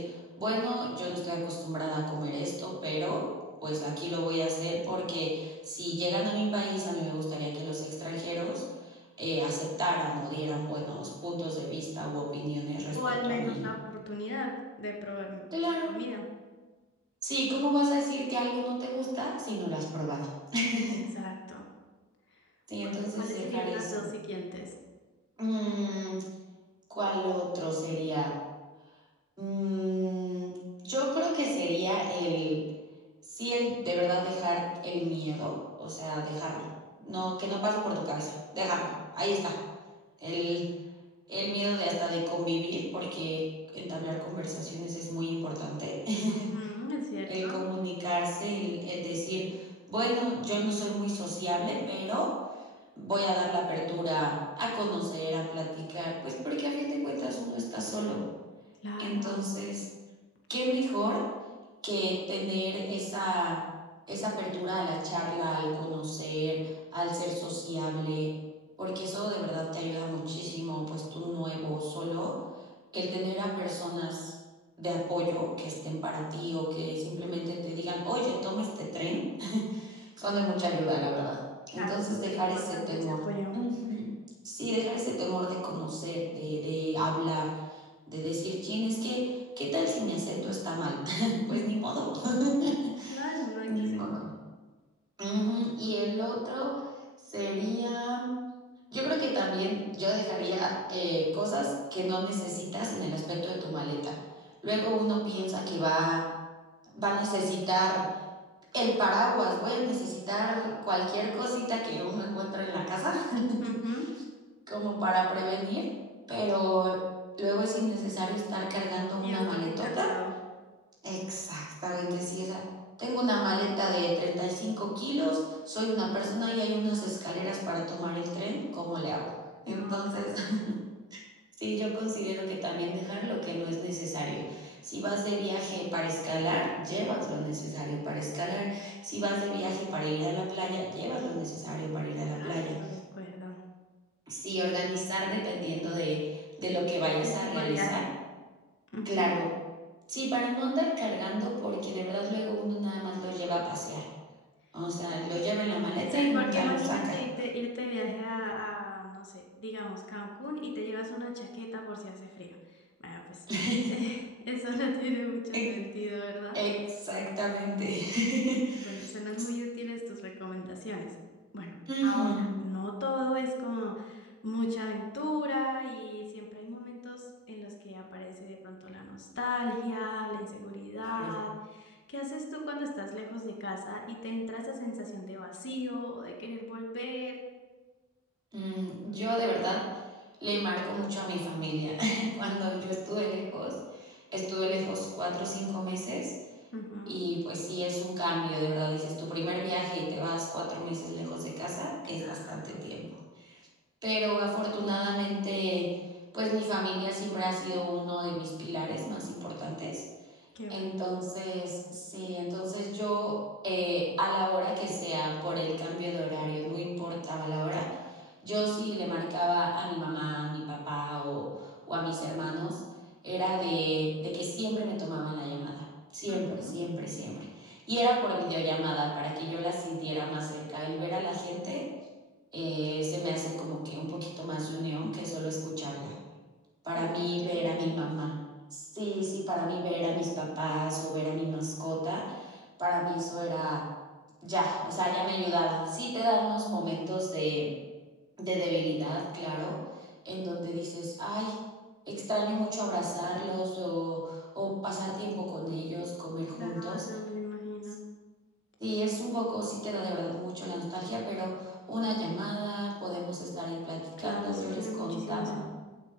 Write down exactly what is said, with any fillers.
bueno, yo no estoy acostumbrada a comer esto, pero pues aquí lo voy a hacer porque si llegan a mi país, a mí me gustaría que los extranjeros eh, aceptaran o dieran buenos puntos de vista u opiniones O al respecto a menos la mí. oportunidad de probar tu Claro. comida. Sí, ¿cómo vas a decir que algo no te gusta si no lo has probado? Exacto. Sí, Bueno, entonces ¿cuáles dejar serían las dos eso. siguientes? Mm, ¿cuál otro sería? Mm, yo creo que sería el, sí, el de verdad dejar el miedo, o sea, dejarlo. No, que no pase por tu cabeza, dejarlo. Ahí está. El, el miedo de hasta de convivir, porque entablar conversaciones es muy importante. Ujú, es El cierto. comunicarse, el, el decir, bueno, yo no soy muy sociable, pero voy a dar la apertura a conocer, a platicar, pues porque a fin de cuentas uno está solo. Claro. Entonces, qué mejor que tener esa, esa apertura a la charla, al conocer, al ser sociable, porque eso de verdad te ayuda muchísimo, pues tú nuevo, solo, el tener a personas de apoyo que estén para ti o que simplemente te digan, oye, toma este tren, son de mucha ayuda, la verdad. Claro, Entonces, súper dejar ese importante ese temor. apoyo. Ujú. Sí, dejar ese temor de conocer, de, de hablar, de decir, quién es que, ¿qué tal si mi acento está mal? Pues ni modo. Claro, no hay que Ni hacerlo. modo. Ujú, Y el otro sería, yo creo que también yo dejaría eh, cosas que no necesitas en el aspecto de tu maleta. Luego uno piensa que va, va a necesitar el paraguas, voy a necesitar cualquier cosita que uno encuentre en la casa Ujú. como para prevenir, pero luego es innecesario estar cargando Y una es muy maletota. pesado. Exactamente, sí, esa. Tengo una maleta de treinta y cinco kilos, soy una persona y hay unas escaleras para tomar el tren, ¿cómo le hago? No, Entonces, exacto. sí, yo considero que también dejar lo que no es necesario. Si vas de viaje para escalar, llevas lo necesario para escalar. Si vas de viaje para ir a la playa, llevas lo necesario para ir a la Ay, playa. de acuerdo. Sí, organizar dependiendo de, de lo que vayas El a tipo de viaje. realizar. Ujú. Claro, sí, para no andar cargando, porque de verdad luego uno nada más lo lleva a pasear. O sea, lo lleva en la maleta Sí, y porque nunca lo imagínate saca. irte, irte de viaje a, a, no sé, digamos Cancún y te llevas una chaqueta por si hace frío. Bueno, pues eso no tiene mucho Ex- sentido, ¿verdad? Exactamente. Bueno, suenan muy útiles tus recomendaciones. Bueno, ahora, Ujú. no todo es como mucha aventura y siempre hay momentos en los que aparece de pronto la nostalgia, la Claro. inseguridad. ¿Qué haces tú cuando estás lejos de casa y te entra esa sensación de vacío o de querer volver? Mm, yo de verdad le marco mucho a mi familia. Cuando yo estuve lejos, estuve lejos cuatro o cinco meses Ujú. y pues sí es un cambio, de verdad. Dices, tu primer viaje y te vas cuatro meses lejos de casa, es bastante tiempo. Pero afortunadamente, pues mi familia siempre ha sido uno de mis pilares más importantes. Qué bonito. Entonces, sí, entonces yo eh, a la hora que sea por el cambio de horario, no importaba la hora, yo sí le marcaba a mi mamá, a mi papá o, o a mis hermanos, era de, de que siempre me tomaban la llamada, siempre, Ujú. siempre, siempre. Y era por videollamada para que yo la sintiera más cerca. El ver a la gente eh, se me hace como que un poquito más de unión que solo escucharla. Para Qué mí ver a mi chévere. mamá, sí, sí, para mí ver a mis papás o ver a mi mascota, para mí eso era ya, o sea, ya me ayudaba. Sí te da unos momentos de, de debilidad, claro, en donde dices, ay, extraño mucho abrazarlos o, o pasar tiempo con ellos, comer juntos. Claro, me imagino. Sí, es un poco, sí te da de verdad mucho la nostalgia, pero una llamada, podemos estar ahí platicando, Claro, yo les sirve muchísimo. contaba.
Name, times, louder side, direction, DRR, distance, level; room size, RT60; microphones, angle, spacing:
voice 1, 0.0-3.3 3.6-13.8 15.5-15.9 17.2-21.0 22.7-24.1 25.4-26.2 26.9-28.3 29.4-30.5 30.8-32.6 33.3-36.7 37.0-39.5 40.2-40.7 41.3-43.4 43.7-46.5 47.3-52.3 52.6-52.7 53.0-58.3 59.0-59.8 60.5-61.2 61.8-63.6 64.1-68.3 68.8-72.7 72.9-74.4 74.8-81.4 81.7-83.2 83.5-84.1 84.4-93.2 93.7-94.3 95.2-96.9 97.3-98.3 98.9-106.2 106.9-108.3 108.7-114.0 114.7-115.9 116.3-117.0 117.4-120.1 121.0-122.6 123.0-129.3 129.7-130.8 131.1-131.2 131.6-143.0 144.3-148.0 149.0-149.5 150.1-154.1 154.7-157.2 163.5-163.9 165.5-165.7 166.5-169.1 171.9-172.5 181.0-181.4 188.5-190.0 190.4-196.3 197.1-203.6 204.0-210.0 210.7-213.4 213.6-222.8 223.2-225.9 226.1-231.9 232.5-236.2 236.8-238.4 238.7-243.8 244.4-247.7 248.4-251.5 252.1-257.1 258.8-265.6, equal, 20° right, -5 dB, 4.3 m, -32 dB
voice 2, 12.9-14.5 14.8-15.4 15.8-16.2 20.7-21.7 22.8-24.7 25.7-25.9 46.3-47.6 58.8-59.5 81.7-83.6 91.5-91.9 93.1-94.0 113.6-114.1 119.2-120.3 129.7-130.4 142.3-143.6 147.2-148.1 148.9-149.3 156.1-162.6 163.0-163.4 163.9-166.6 168.8-171.1 171.5-171.8 172.0-187.3 196.7-197.2 202.0-202.9 210.6-210.9 226.3-226.8 236.9-238.2 256.5-258.0 264.2-265.6, left 1 dB, 60° left, 1 dB, 2.1 m, -36 dB
16.5 x 8.2 x 5.4 m, 1.3 s
head